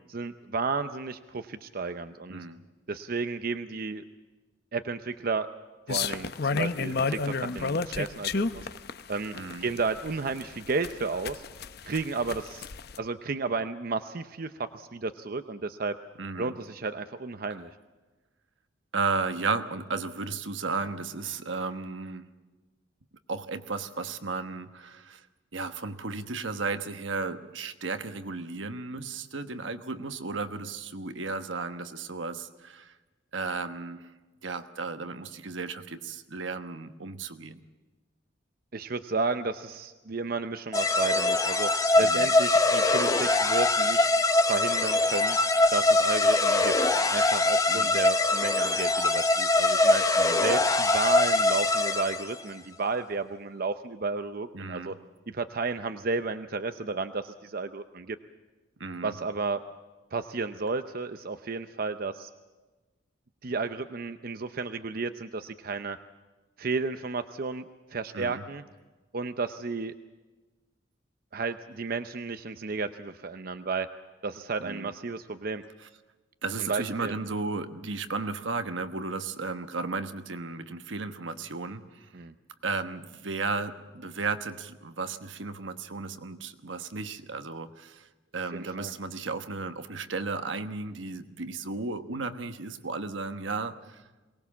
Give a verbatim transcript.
sind wahnsinnig profitsteigernd und Mhm. deswegen geben die App-Entwickler, vor Is allen Dingen zum running in Beispiel Mud TikTok under nach den Umbrella Tech Prozessen als two? Grund, ähm, Mhm. geben da halt unheimlich viel Geld für aus, kriegen aber das also kriegen aber ein massiv Vielfaches wieder zurück und deshalb lohnt Mhm. es sich halt einfach unheimlich. Äh, ja, und also würdest du sagen, das ist, ähm, auch etwas, was man, ja, von politischer Seite her stärker regulieren müsste, den Algorithmus? Oder würdest du eher sagen, das ist so was, ähm, ja, da damit muss die Gesellschaft jetzt lernen, umzugehen? Ich würde sagen, dass es wie immer 'ne Mischung aus beidem ist. Also, letztendlich die Politik wird nicht verhindern können, dass es Algorithmen gibt, einfach aufgrund der Menge an Geld, die dabei fließt. Also, ich meine, selbst die Wahlen laufen über Algorithmen, die Wahlwerbungen laufen über Algorithmen. Also, Mhm. die Parteien haben selber ein Interesse daran, dass es diese Algorithmen gibt. Was Mhm. aber passieren sollte, ist auf jeden Fall, dass die Algorithmen insofern reguliert sind, dass sie keine Fehlinformationen Mhm. verstärken und dass sie halt die Menschen nicht ins Negative verändern, weil das ist halt ein Mhm. massives Problem. Das ist Zum natürlich immer Beispiel dann so die spannende Frage, ne, wo du das, ähm, grade meintest mit den mit den Fehlinformationen. Mhm. Ähm, wer bewertet, was 'ne Fehlinformation ist und was nicht? Also, Auf ähm, jeden da Fall. müsste man sich ja auf 'ne auf 'ne Stelle einigen, die wirklich so unabhängig ist, wo alle sagen: „Ja“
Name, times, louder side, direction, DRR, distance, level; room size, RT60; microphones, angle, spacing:
voice 1, 0.1-2.4 2.9-4.0 4.7-5.5 5.9-8.7 9.1-9.3 9.6-11.4 11.8-12.7 13.0-15.9 16.4-17.7 38.7-41.7 42.0-44.1 44.5-45.4 45.7-46.7 47.1-50.0 50.4-54.9 55.3-58.2 59.0-59.6 60.1-62.3 63.4-66.0 66.6-67.6 67.9-68.6 69.1-69.9 71.3-73.9 74.2-75.6 76.6-77.1 82.1-82.3 88.5-88.9, right 4 dB, 50° right, 10 dB, 0.7 m, -32 dB
sound 1, 5.9-13.0, left 4 dB, 55° left, 0.7 m, -31 dB
voice 2, 9.3-9.7 16.2-16.5 18.9-22.2 23.3-25.2 25.5-32.9 33.3-34.1 34.4-37.6 42.0-42.3 47.7-48.0 50.2-50.5 54.5-54.9 58.8-59.1 68.1-68.4 74.6-74.9 75.8-75.9 76.4-82.1 82.6-88.1 88.3-94.0, right 4 dB, 80° right, 9 dB, 1.2 m, -34 dB
sound 2, 40.7-52.4, left 2 dB, 20° left, 0.9 m, -23 dB
23.0 x 19.0 x 7.2 m, 1.2 s
head